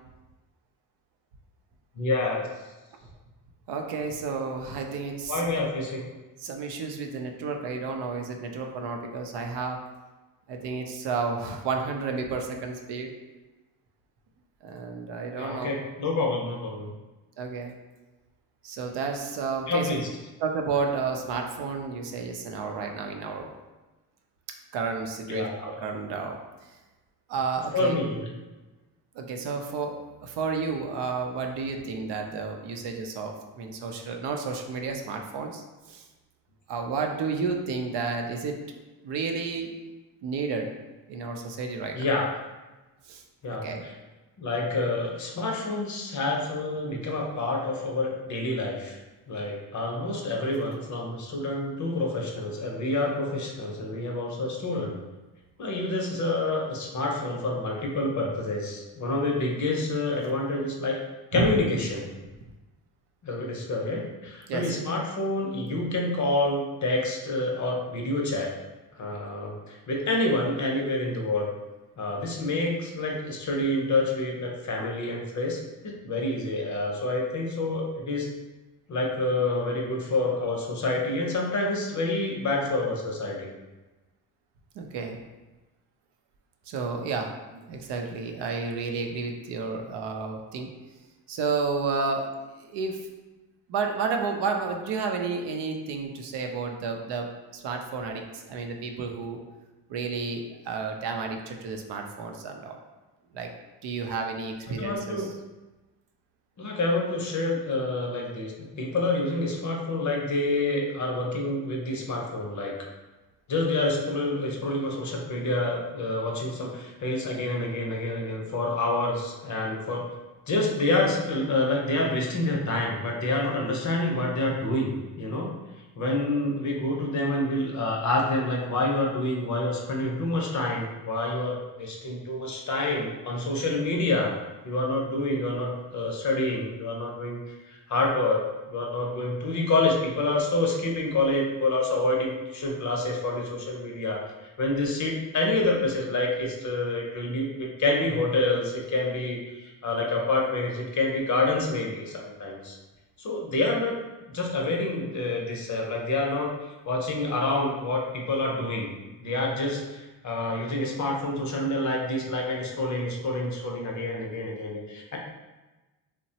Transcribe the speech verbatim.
Yes. Okay, so I think What it's we are facing? some issues with the network. I don't know is it network or not because I have I think it's uh, one hundred M B per second speed and I Yeah, don't know. okay. No problem, no problem. Okay, so that's uh, Yeah, okay. So please. talk about uh, smartphone. You say yes and now right now in our current situation Yeah. or current. Uh, uh, For okay, me, okay. So for for you, uh, what do you think that the usages of I mean social not social media smartphones? Uh, what do you think that is it really needed in our society right now? yeah, yeah. Okay. Like uh, smartphones have uh, become a part of our daily life. Like almost everyone from student to professionals, and we are professionals, and we have also a student. Uh, uses a smartphone for multiple purposes. One of the biggest uh, advantages like communication, as we discussed, right? With a Yes. smartphone, you can call, text, uh, or video chat uh, with anyone anywhere in the world. Uh, this makes like study in touch with like family and friends. It's very easy. Uh, so I think so. It is like uh, very good for our society, and sometimes it's very bad for our society. Okay. So yeah, exactly. I really agree with your uh, thing. So uh, if but what about what, what- do you have any anything to say about the the smartphone addicts? I mean the people who really uh, damn addicted to the smartphones and all. Like, do you have any I would like to experiences? Like I want to share uh, like this. People are using smartphone like they are working with the smartphone. Like just they are scrolling scrolling on social media, uh, watching some reels again and again, again and again for hours, and for just they are s- uh, like they are wasting their time, but they are not understanding what they are doing. You know, when we go to them and we'll uh, ask them like why you are doing, why you are spending too much time, why you are wasting too much time on social media. You are not doing, you are not uh, studying, you are not doing hard work, you are not going to the college. People are so skipping college, people are so avoiding tuition classes for the social media. When they sit any other places, like it's uh, it will be, it can be hotels, it can be uh, like apartments, it can be gardens maybe sometimes. So they are not just availing uh, this uh, like they are not watching around what people are doing. They are just uh, using a smartphone social media like this, like, and scrolling scrolling scrolling again and again and again.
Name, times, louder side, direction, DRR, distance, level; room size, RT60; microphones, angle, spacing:
voice 1, 2.0-2.5 5.3-6.1 15.4-16.9 19.7-20.1 25.3-25.8 27.7-28.3 41.9-42.3 43.4-43.9 44.4-49.0 49.3-54.9 55.6-61.0 61.3-62.1 63.2-68.5 69.0-71.5 72.0-78.3 78.9-83.5 104.7-105.3 106.6-112.7 113.5-120.1 120.5-125.5 126.0-134.3 134.6-152.8 153.2-154.0 154.3-158.9 159.2-165.2, left 2 dB, 40° left, 0 dB, 0.7 m, -28 dB
voice 2, 3.7-5.4 6.4-9.8 10.5-13.1 14.6-15.7 17.4-17.7 18.6-19.9 20.4-23.5 24.7-26.4 27.3-28.0 29.2-35.6 35.9-36.0 36.7-38.6 39.0-39.7 40.2-40.7 41.1-42.1 43.1-43.2 43.6-43.9 61.3-61.6 64.5-64.7 84.8-85.2 86.7-87.3 87.7-90.7 91.3-92.3 92.6-93.0 93.7-99.4 99.9-102.8 103.3-103.5 103.8-105.3, right 4 dB, 70° right, 3 dB, 0.6 m, -31 dB
3.0 x 2.1 x 2.7 m, 1.1 s
cardioid pair, 75°, 43 cm